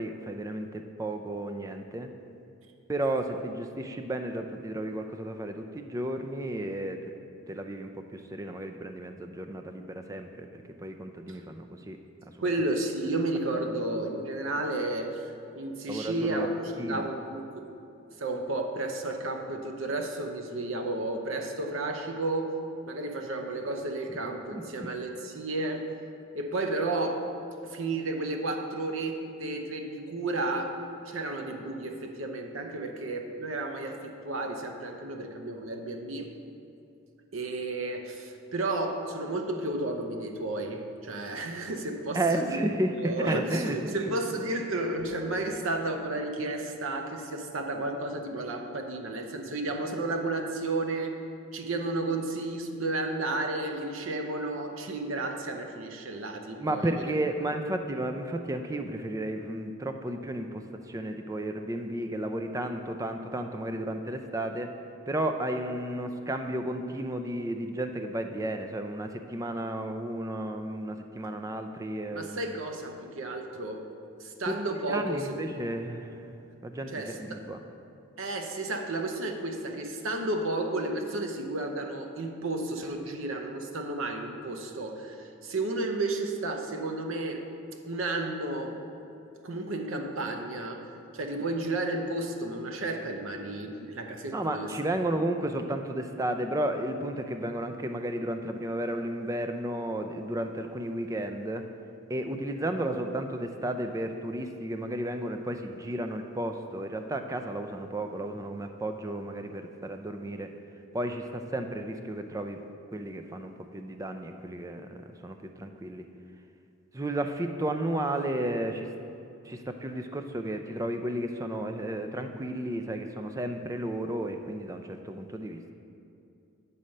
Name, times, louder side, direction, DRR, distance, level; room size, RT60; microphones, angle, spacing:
voice 1, 0.0-2.1 2.9-7.1 7.5-12.5 15.9-16.5 16.8-17.1 24.5-24.9 42.1-44.1 56.6-64.7 65.1-72.6 74.5-76.4 76.6-77.6 94.3-101.6 102.1-110.5 110.9-112.6 112.9-116.1 116.9-118.9 119.4-125.6, right 1 dB, 15° right, 6 dB, 0.4 m, -33 dB
voice 2, 12.4-15.3 15.5-17.6 18.2-22.6 22.9-25.9 26.3-27.3 27.6-30.7 31.0-36.3 37.3-42.6 43.0-51.2 51.5-56.9 72.1-73.9 74.2-75.6 76.9-77.4 78.2-87.4 87.9-88.8 89.4-90.9 91.1-94.7, right 2 dB, 65° right, 4 dB, 0.8 m, -32 dB
8.8 x 4.2 x 6.5 m, 2.6 s
head